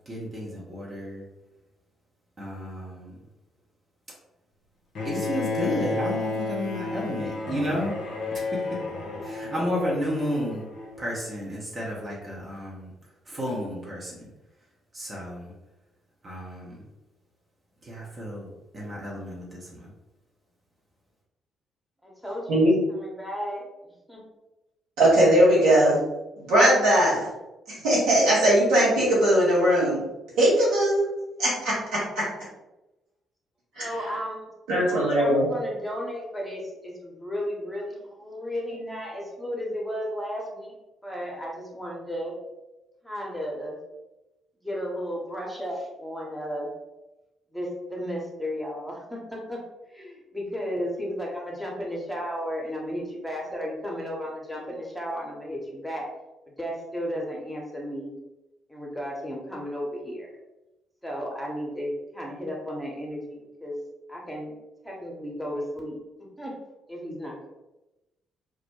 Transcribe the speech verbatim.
getting things in order. Um, it just feels good. I don't know if I'm in my element, you know? I'm more of a new moon person instead of like a um, full moon person. So, um, yeah, I feel in my element with this one. I told you he's coming back. Okay, there we go. Brother. I said you playing peekaboo in the room. Peekaboo. So um, That's I'm I'm hilarious. gonna donate, but it's it's really really really not as fluid as it was last week. But I just wanted to kind of get a little brush up on uh this the mister, y'all, because he was like, I'm gonna jump in the shower and I'm gonna hit you back. I said, are you coming over? I'm gonna jump in the shower and I'm gonna hit you back. But that still doesn't answer me in regard to him coming over here. So I need to kind of hit up on that energy because I can technically go to sleep if he's not coming.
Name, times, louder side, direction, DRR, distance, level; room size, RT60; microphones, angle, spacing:
voice 1, 0.1-1.3 2.4-3.1 5.0-8.0 8.3-8.6 9.2-10.7 11.0-12.9 13.2-14.3 14.9-15.5 16.2-16.9 17.8-19.9, equal, 30° right, -4 dB, 0.6 m, -32 dB
Bowed string instrument, 5.0-11.0, left 3 dB, 60° left, 0.4 m, -32 dB
voice 2, 22.0-23.7 24.1-24.2 33.8-34.5 34.9-40.7 41.0-42.3 43.0-43.8 44.6-46.7 47.5-49.6 49.9-56.1 56.6-58.1 58.7-60.3 61.0-63.8 64.1-64.5 64.8-66.0 66.4-66.5 66.9-67.5, equal, 5° left, -3 dB, 0.8 m, -34 dB
voice 3, 25.0-26.0 26.4-27.3 27.8-30.0 30.4-31.1 31.4-32.2 33.7-33.9 34.7-35.5, right 1 dB, 65° right, -7 dB, 0.9 m, -20 dB
2.2 x 2.0 x 3.0 m, 0.99 s
figure-of-eight pair, 45°, 0 cm